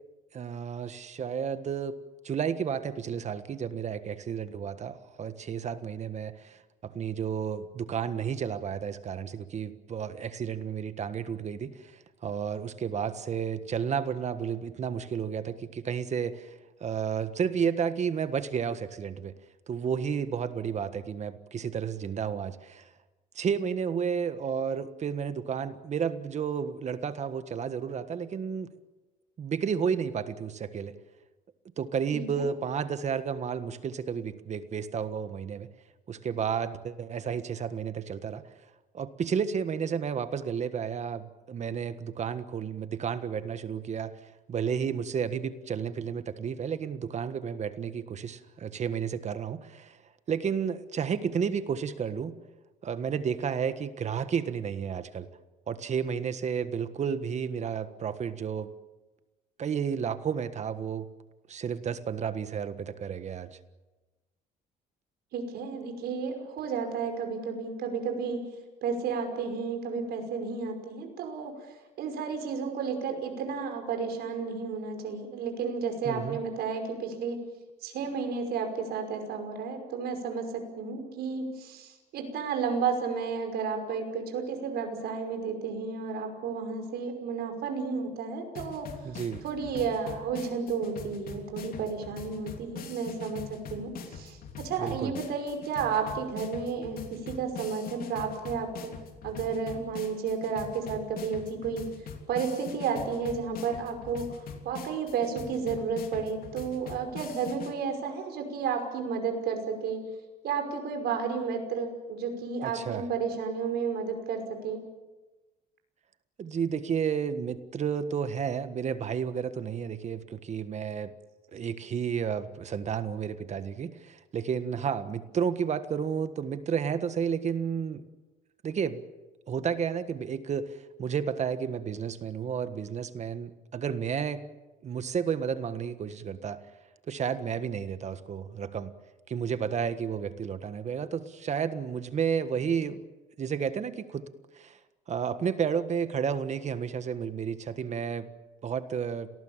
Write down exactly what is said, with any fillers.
अ, शायद जुलाई की बात है पिछले साल की, जब मेरा एक एक्सीडेंट हुआ था और छह सात महीने मैं अपनी जो दुकान नहीं चला पाया था इस कारण से, क्योंकि ब एक्सीडेंट में मेरी टाँगें टूट गई थी और उसके बाद से चलना-फिरना बिल इतना मुश्किल हो गया था कि कि कहीं से अ, सिर्फ़ ये था कि मैं बच गया उस एक्सीडेंट में, तो वो ही बहुत बड़ी बात है कि मैं किसी तरह से ज़िंदा हूँ आज। छह महीने हुए और फिर मैंने दुकान, मेरा जो लड़का था वो चला ज़रूर रहा था, लेकिन बिक्री हो ही नहीं पाती थी उससे अकेले। तो करीब ठीक है। पाँच दस हज़ार का माल मुश्किल से कभी बिक बेक बेचता होगा वो महीने में। उसके बाद ऐसा ही छह सात महीने तक चलता रहा और पिछले छह महीने से मैं वापस गल्ले पे आया। मैंने एक दुकान खोल मैं दुकान पे बैठना शुरू किया। भले ही मुझसे अभी भी चलने-फिरने में तकलीफ़ है, लेकिन दुकान पे मैं बैठने की कोशिश अ, छह महीने से कर रहा हूँ। लेकिन चाहे कितनी भी कोशिश कर लूँ, अ, मैंने देखा है कि ग्राहकी इतनी नहीं है आजकल और छह महीने से बिल्कुल भी मेरा प्रॉफ़िट जो कई लाखों में था, वो सिर्फ़ दस, पंद्रह, बीस हज़ार रुपए तक का रह गया आज। ठीक है, देखिए हो जाता है कभी-कभी, कभी-कभी पैसे आते हैं, कभी पैसे नहीं आते हैं, तो इन सारी चीज़ों को लेकर इतना परेशान नहीं होना चाहिए। लेकिन जैसे हुँ, आपने हुँ। बताया कि पिछले छह महीने से आपके साथ ऐसा हो रहा है, तो मैं समझ सकती हूँ कि इतना लंबा समय अगर आप एक छोटे से व्यवसाय में देते हैं और आपको वहाँ से मुनाफ़ा नहीं होता है, तो जी। थोड़ी अ, उलझन तो होती ही है, थोड़ी परेशानी होती है, मैं समझ सकती हूँ। अच्छा, ये बिल्कुल। बताइए क्या आपके घर में अ, किसी का समर्थन प्राप्त है आपको? अगर मान लीजिए अगर आपके साथ कभी ऐसी कोई परिस्थिति आती है जहाँ पर आपको वाक़ई पैसों की ज़रूरत पड़े, तो अ, क्या घर में कोई ऐसा है जो कि आपकी मदद कर सके? या आपके कोई बाहरी मित्र जो कि आपकी अच्छा। इन परेशानियों में मदद कर सके? जी, देखिए मित्र तो हैं, मेरे भाई वग़ैरह तो नहीं है देखिए, क्योंकि मैं एक ही अ, संतान हूँ मेरे पिताजी की। लेकिन हाँ, मित्रों की बात करूँ तो मित्र हैं तो सही, लेकिन देखिए होता क्या है ना कि एक, मुझे पता है कि मैं बिज़नेसमैन हूँ और बिज़नेसमैन, अगर मैं मुझसे कोई मदद माँगने की कोशिश करता, तो शायद मैं भी नहीं देता उसको रकम, कि मुझे पता है कि वो व्यक्ति लौटा नहीं पाएगा। तो शायद मुझ में वही, जिसे कहते हैं ना कि खुद अ, अपने पैरों पे खड़ा होने की हमेशा से म मेरी इच्छा थी। मैं बहुत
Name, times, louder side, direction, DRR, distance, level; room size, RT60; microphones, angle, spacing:
voice 1, 0.3-1.9 2.2-19.3 19.7-22.9 23.3-28.7 29.4-30.9 31.8-35.7 36.1-38.4 38.9-44.1 44.5-50.0 50.3-52.3 52.8-55.3 55.7-58.7 59.6-61.1 61.5-63.6 76.0-76.4 89.0-89.4 94.8-95.1 112.6-113.1 116.4-121.1 121.5-128.0 128.6-129.0 129.5-134.4 134.8-136.6 137.1-138.9 139.3-143.1 143.4-144.3 144.5-144.8 145.1-148.3 148.6-149.3, right 7 dB, 45° right, 12 dB, 1.5 m, -32 dB
voice 2, 32.1-32.4 65.3-68.4 68.8-71.5 72.0-77.4 77.8-88.9 89.4-98.9 99.2-101.9 102.3-104.3 104.6-110.0 110.4-114.8, right 5 dB, 70° right, 5 dB, 5.8 m, -32 dB
sound 1, 88.6-107.7, left 6 dB, 60° left, 3.1 m, -43 dB
27.0 x 19.5 x 7.4 m, 1.1 s
cardioid pair, 110°, 17 cm